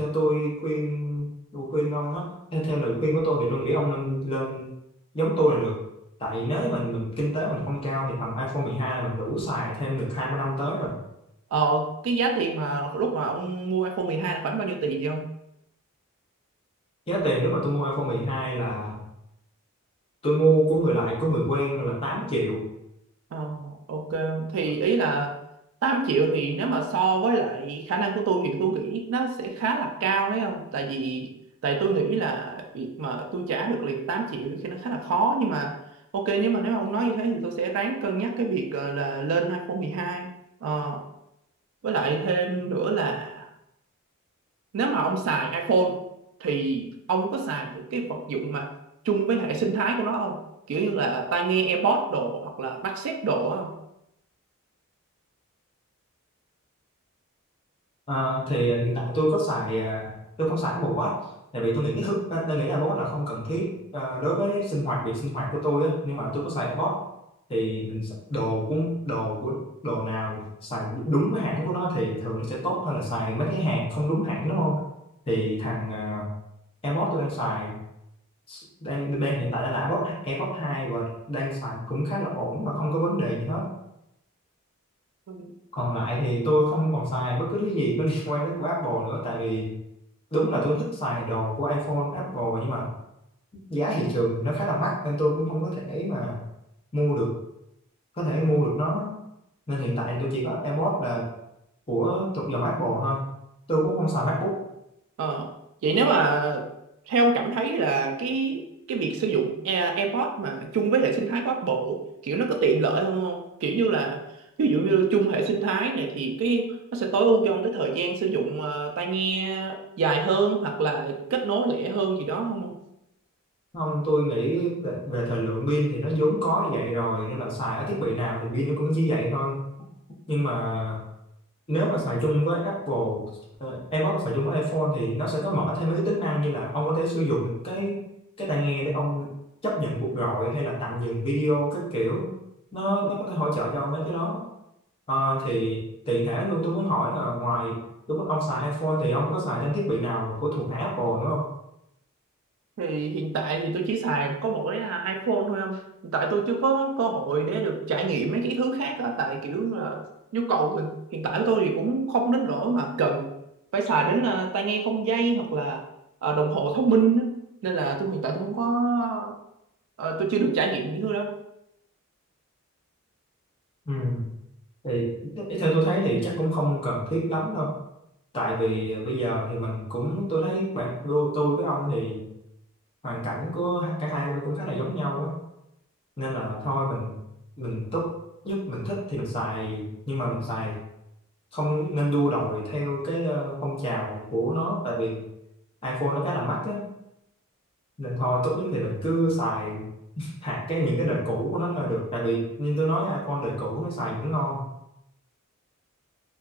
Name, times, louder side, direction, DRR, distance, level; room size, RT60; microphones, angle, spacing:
voice 1, 0.0-4.7 5.1-5.8 6.2-11.0 17.1-19.0 20.2-22.6 58.1-61.2 61.5-67.0 67.5-74.8 75.3-76.3 76.8-77.7 78.5-83.7 85.7-89.7 90.3-92.9 93.5-96.4 96.9-97.3 98.2-99.2 99.7-101.3 101.9-103.3 103.7-104.6 123.7-129.6 130.3-131.0 131.7-133.2 133.6-138.0 138.4-139.3 139.6-142.3 142.7-144.5 145.1-147.8 148.1-151.4 173.9-174.3 174.8-177.7 178.3-182.3 183.0-185.3 186.2-187.2 187.6-188.1 188.4-190.8 191.5-195.2 195.8-196.8 198.0-199.8 200.2-204.6, equal, 25° left, -4 dB, 0.6 m, -26 dB
voice 2, 11.5-15.3 23.3-25.3 25.8-31.3 31.6-35.7 36.1-40.3 40.6-41.0 41.8-43.5 44.7-46.0 46.4-48.7 49.1-50.4 50.7-53.7 85.3-85.5 105.2-105.5 105.8-106.6 107.1-108.6 108.9-114.2 114.6-122.8 152.8-160.0 160.3-163.3 163.7-165.8 166.2-167.3 167.6-169.3 170.0-171.3, right 4 dB, 70° right, 3 dB, 0.3 m, -25 dB
2.6 x 2.3 x 2.3 m, 0.82 s
head